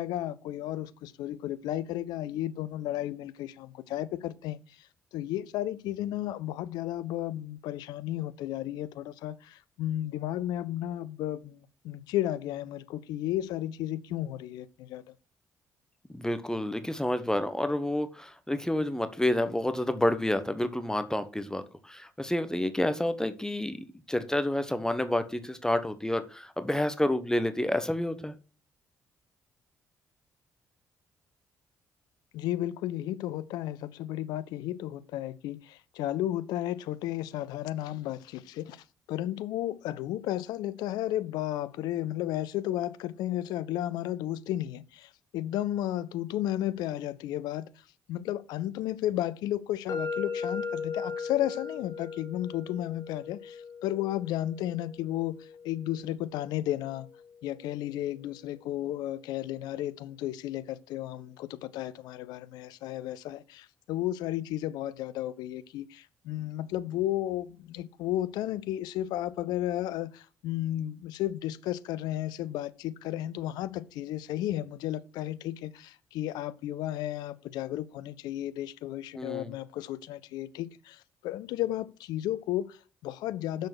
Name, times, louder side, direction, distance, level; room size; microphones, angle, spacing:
voice 1, 0.0-15.1 32.3-57.1 57.4-83.7, left 13 dB, 70° left, 0.5 m, -33 dB
voice 2, 16.1-28.3 79.2-79.5, left 1 dB, 10° left, 1.1 m, -29 dB
sound 1, 49.9-57.7, left 5 dB, 55° left, 1.5 m, -39 dB
6.5 x 6.2 x 6.3 m
hypercardioid pair, 45°, 7 cm